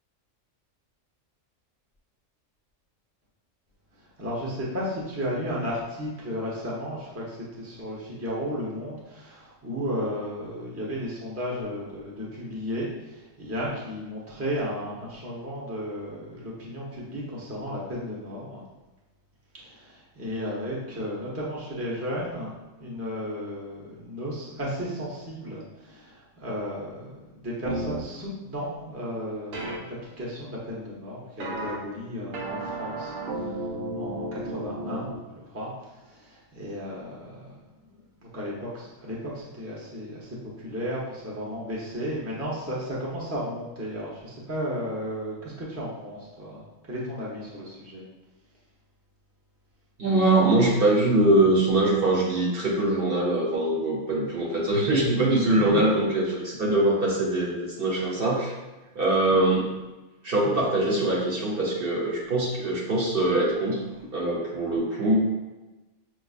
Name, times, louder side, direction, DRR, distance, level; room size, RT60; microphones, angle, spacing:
voice 1, 4.0-18.6 19.5-22.5 22.8-33.7 33.9-35.1 35.3-37.6 38.2-48.0 55.3-55.8, equal, 15° right, -5 dB, 0.6 m, -34 dB
sound 1, 27.7-28.0 29.5-29.8 31.4-31.8 32.3-35.2, right 2 dB, 80° right, 1.0 m, -33 dB
voice 2, 50.0-58.5 58.9-59.7 60.2-63.9 64.1-65.2, right 2 dB, 50° right, -5 dB, 1.0 m, -23 dB
6.3 x 2.3 x 2.4 m, 1.1 s
omnidirectional pair, 1.3 m